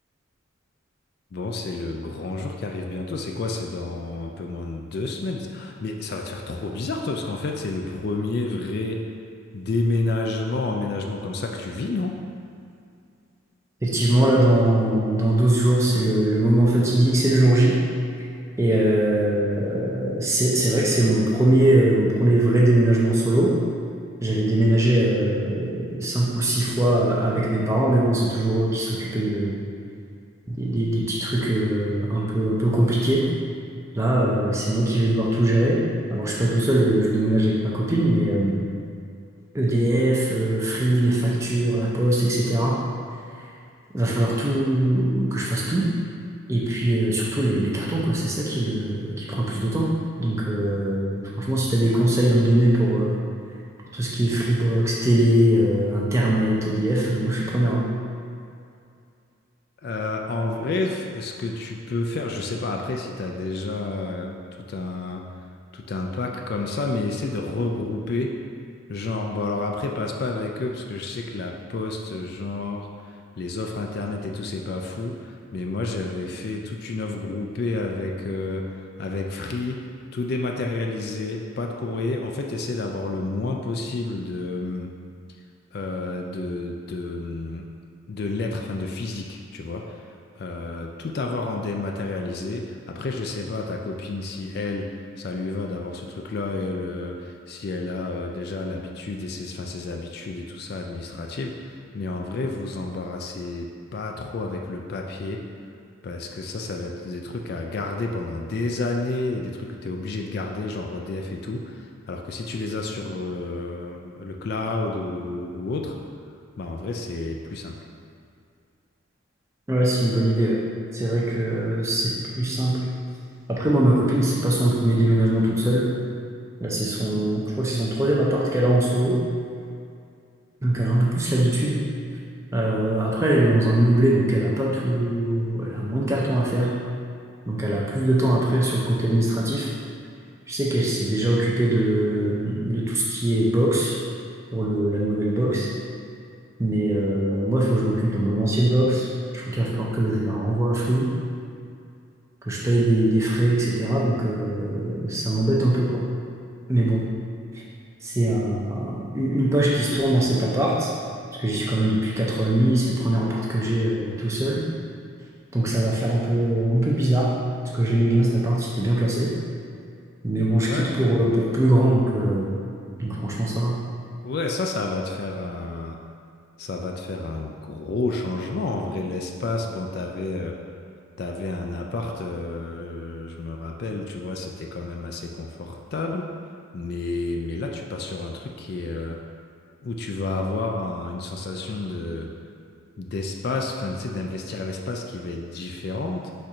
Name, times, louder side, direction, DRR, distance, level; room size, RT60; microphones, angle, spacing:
voice 1, 1.3-9.0 9.5-12.2 59.8-64.4 64.7-65.2 65.7-68.3 68.9-79.8 80.1-84.9 85.7-87.7 88.1-90.0 90.4-105.4 106.0-116.0 116.6-117.7 170.7-170.9 174.2-176.0 176.6-180.6 181.2-186.3 186.7-189.2 189.8-192.3 193.0-196.3, left 3 dB, 50° left, 1 dB, 0.3 m, -30 dB
voice 2, 13.8-17.8 18.6-23.6 24.2-29.6 30.5-33.3 33.9-35.8 36.1-38.6 39.5-42.8 43.9-45.9 46.5-49.9 50.2-53.2 53.9-57.9 119.7-120.6 120.9-122.8 123.5-125.9 126.6-129.2 130.6-131.8 132.5-136.7 137.5-139.7 140.5-144.0 144.5-145.7 146.6-149.1 149.3-151.1 152.5-156.0 156.7-157.1 157.5-157.6 158.0-160.9 161.4-164.6 165.5-167.3 167.7-169.3 170.2-172.6 173.0-173.8, right 1 dB, 15° right, -5 dB, 0.5 m, -21 dB
4.3 x 2.5 x 4.7 m, 2.4 s
head